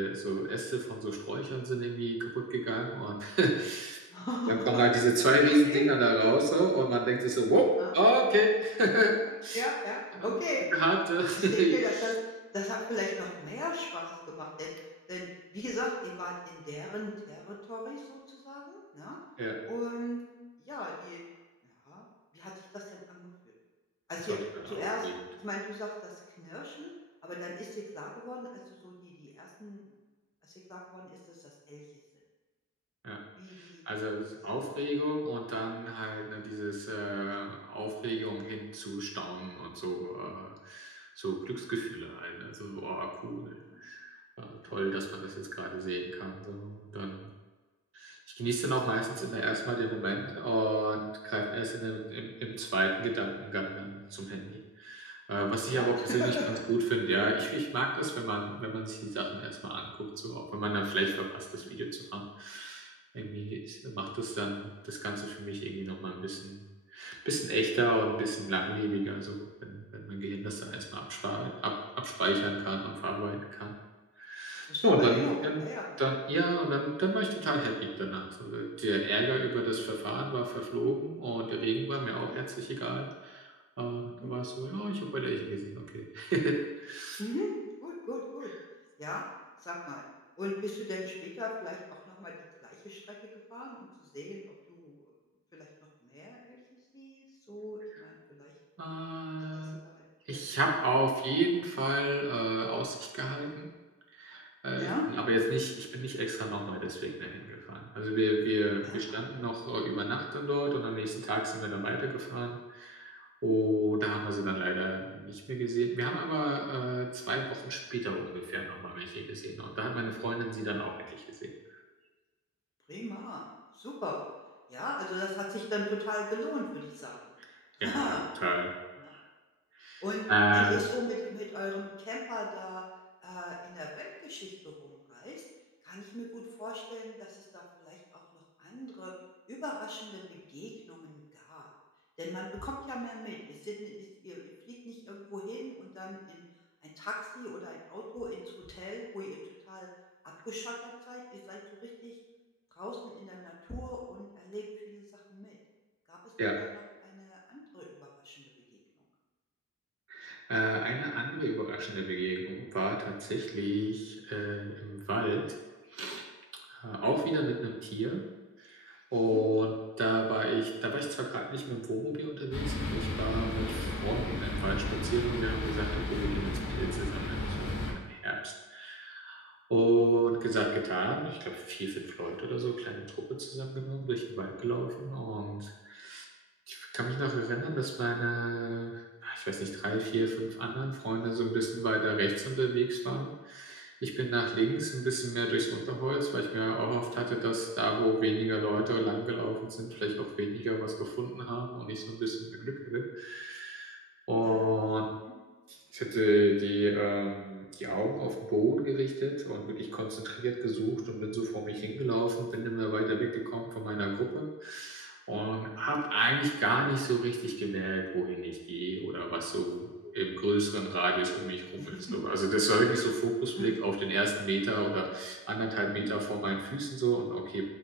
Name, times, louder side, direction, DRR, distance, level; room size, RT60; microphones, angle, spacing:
voice 1, 0.0-4.0 4.5-7.7 7.9-9.2 9.4-9.6 10.2-10.3 10.7-11.7 19.4-19.6 25.0-25.1 33.0-33.2 33.5-47.3 47.9-59.8 60.2-66.6 66.9-71.7 72.0-73.8 74.2-75.6 76.0-87.2 98.8-99.8 100.3-103.7 104.2-121.5 127.8-128.7 129.1-129.2 129.8-130.0 130.3-130.8 156.4-156.5 160.1-165.5 165.9-166.2 166.7-168.2 168.6-183.0 183.4-186.3 186.7-204.0 204.3-205.2 205.9-227.6, right 2 dB, 65° right, 2 dB, 0.4 m, -31 dB
voice 2, 4.1-4.5 5.6-5.9 7.8-7.9 9.5-10.7 11.4-12.1 12.5-14.7 15.1-19.2 19.7-20.2 20.7-21.2 21.9-22.1 22.3-23.5 24.1-24.4 24.7-25.1 25.4-26.9 27.2-28.5 28.8-29.8 30.4-31.4 31.7-31.8 33.4-33.8 34.6-34.7 36.4-36.5 43.6-43.8 44.6-45.0 55.6-56.6 61.6-61.7 70.6-70.8 74.7-76.1 82.3-82.4 84.2-84.3 87.2-88.5 89.0-89.2 89.6-90.0 90.4-92.3 92.6-94.4 94.7-95.1 95.5-95.7 96.0-96.6 96.9-98.5 99.4-100.4 104.8-105.1 108.8-109.0 122.9-123.5 123.7-124.2 124.7-127.3 127.8-128.2 129.0-129.1 130.0-132.8 133.2-135.4 135.8-138.0 138.3-139.1 139.5-141.7 142.2-146.4 146.8-149.4 149.7-149.9 150.4-152.1 152.8-155.6 156.1-156.2 156.6-158.4 169.3-169.5 204.4-204.7 221.8-222.2 223.6-223.7 225.9-226.1, left 1 dB, 15° left, -3 dB, 0.4 m, -39 dB
sound 1, 172.5-177.9, left 1 dB, 80° left, 0.6 m, -34 dB
3.6 x 2.8 x 2.6 m, 1.3 s
head